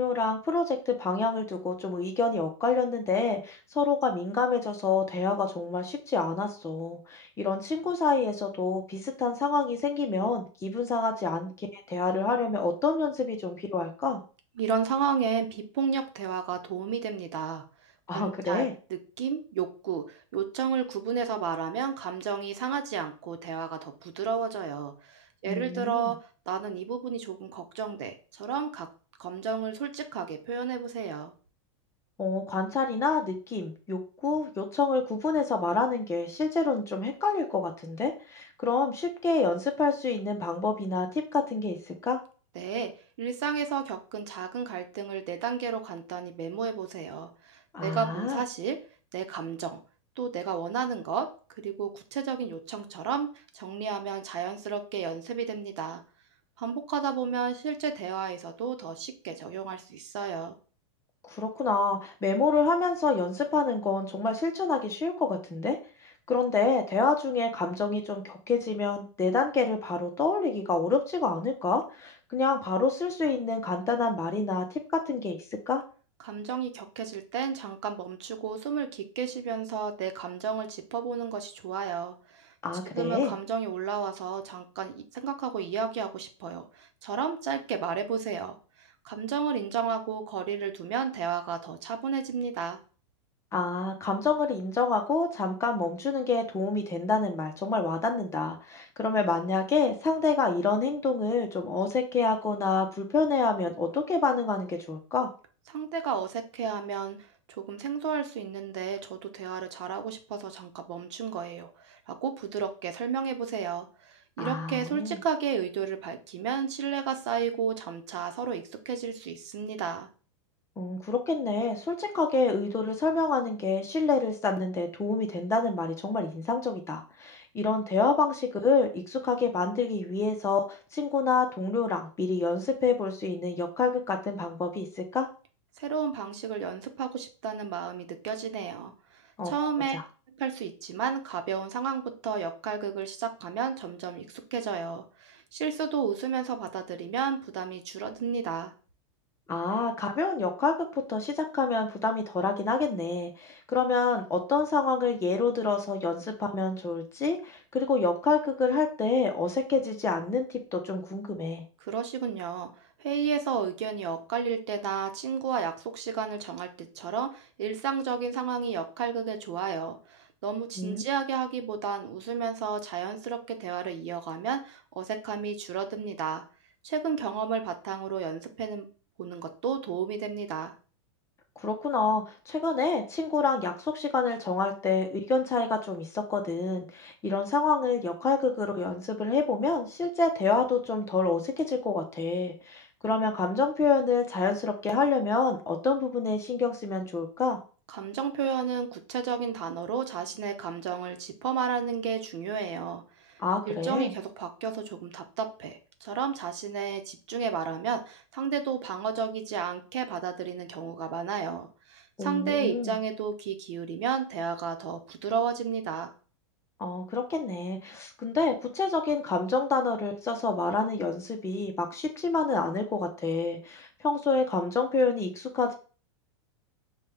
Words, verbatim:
랑 프로젝트 방향을 두고 좀 의견이 엇갈렸는데 서로가 민감해져서 대화가 정말 쉽지 않았어. 이런 친구 사이에서도 비슷한 상황이 생기면 기분 상하지 않게 대화를 하려면 어떤 연습이 좀 필요할까? 이런 상황엔 비폭력 대화가 도움이 됩니다. 아, 관찰, 그래? 느낌, 욕구, 요청을 구분해서 말하면 감정이 상하지 않고 대화가 더 부드러워져요. 예를 들어, 음. 나는 이 부분이 조금 걱정돼.처럼 각 감정을 솔직하게 표현해 보세요. 어, 관찰이나 느낌, 욕구, 요청을 구분해서 말하는 게 실제로는 좀 헷갈릴 것 같은데? 그럼 쉽게 연습할 수 있는 방법이나 팁 같은 게 있을까? 네, 일상에서 겪은 작은 갈등을 네 단계로 간단히 메모해 보세요. 내가 본 아, 사실, 내 감정, 또 내가 원하는 것, 그리고 구체적인 요청처럼 정리하면 자연스럽게 연습이 됩니다. 반복하다 보면 실제 대화에서도 더 쉽게 적용할 수 있어요. 그렇구나. 메모를 하면서 연습하는 건 정말 실천하기 쉬울 것 같은데? 그런데 대화 중에 감정이 좀 격해지면 네 단계를 바로 떠올리기가 어렵지가 않을까? 그냥 바로 쓸 수 있는 간단한 말이나 팁 같은 게 있을까? 감정이 격해질 땐 잠깐 멈추고 숨을 깊게 쉬면서 내 감정을 짚어보는 것이 좋아요. 아, 지금은 그래? 감정이 올라와서 잠깐 이- 생각하고 이야기하고 싶어요. 처럼 짧게 말해보세요. 감정을 인정하고 거리를 두면 대화가 더 차분해집니다. 아, 감정을 인정하고 잠깐 멈추는 게 도움이 된다는 말 정말 와닿는다. 그러면 만약에 상대가 이런 행동을 좀 어색해하거나 불편해하면 어떻게 반응하는 게 좋을까? 상대가 어색해하면 조금 생소할 수 있는데 저도 대화를 잘하고 싶어서 잠깐 멈춘 거예요. 라고 부드럽게 설명해 보세요. 이렇게 아. 솔직하게 의도를 밝히면 신뢰가 쌓이고 점차 서로 익숙해질 수 있습니다. 음, 그렇겠네. 솔직하게 의도를 설명하는 게 신뢰를 쌓는 데 도움이 된다는 말이 정말 인상적이다. 이런 대화 방식을 익숙하게 만들기 위해서 친구나 동료랑 미리 연습해 볼 수 있는 역할극 같은 방법이 있을까? 새로운 방식을 연습하고 싶다는 마음이 느껴지네요. 어, 처음에 맞아. 할 수 있지만 가벼운 상황부터 역할극을 시작하면 점점 익숙해져요. 실수도 웃으면서 받아들이면 부담이 줄어듭니다. 아, 가벼운 역할극부터 시작하면 부담이 덜하긴 하겠네. 그러면 어떤 상황을 예로 들어서 연습하면 좋을지, 그리고 역할극을 할 때 어색해지지 않는 팁도 좀 궁금해. 그러시군요. 회의에서 의견이 엇갈릴 때나 친구와 약속 시간을 정할 때처럼 일상적인 상황이 역할극에 좋아요. 너무 음. 진지하게 하기보단 웃으면서 자연스럽게 대화를 이어가면 어색함이 줄어듭니다. 최근 경험을 바탕으로 연습해 보는 것도 도움이 됩니다. 그렇구나. 최근에 친구랑 약속 시간을 정할 때 의견 차이가 좀 있었거든. 이런 상황을 역할극으로 연습을 해보면 실제 대화도 좀 덜 어색해질 것 같아. 그러면 감정 표현을 자연스럽게 하려면 어떤 부분에 신경 쓰면 좋을까? 감정 표현은 구체적인 단어로 자신의 감정을 짚어 말하는 게 중요해요. 아, 일정이 그래? 계속 바뀌어서 조금 답답해. 처럼 자신의 집중에 말하면 상대도 방어적이지 않게 받아들이는 경우가 많아요. 상대의 오. 입장에도 귀 기울이면 대화가 더 부드러워집니다. 어, 그렇겠네. 근데 구체적인 감정 단어를 써서 말하는 연습이 막 쉽지만은 않을 것 같아. 평소에 감정 표현이 익숙하지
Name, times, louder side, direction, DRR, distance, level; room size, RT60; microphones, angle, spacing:
voice 1, 0.0-14.2 18.1-18.7 25.4-26.1 32.2-41.8 42.0-42.2 47.7-48.4 61.2-65.8 66.0-74.8 75.1-75.8 82.6-83.3 93.5-105.3 114.4-115.2 120.8-135.3 139.4-139.5 139.9-140.0 149.5-150.7 151.1-161.6 170.8-171.0 181.6-197.6 203.4-204.1 212.2-212.9 216.8-225.7, left 4 dB, 20° left, 5 dB, 0.7 m, -28 dB
voice 2, 14.6-17.7 18.1-28.9 29.2-31.3 42.5-48.8 49.1-49.8 50.2-56.0 56.6-60.6 76.2-82.5 82.9-88.6 89.0-92.8 105.7-107.2 107.5-120.1 135.8-138.9 139.4-140.0 140.4-148.7 161.8-162.7 163.0-176.4 176.8-178.9 179.2-180.7 197.9-203.4 203.6-216.1, right 7 dB, 70° right, 7 dB, 0.8 m, -32 dB
5.3 x 2.3 x 3.4 m, 0.37 s
hypercardioid pair, 130°, 16 cm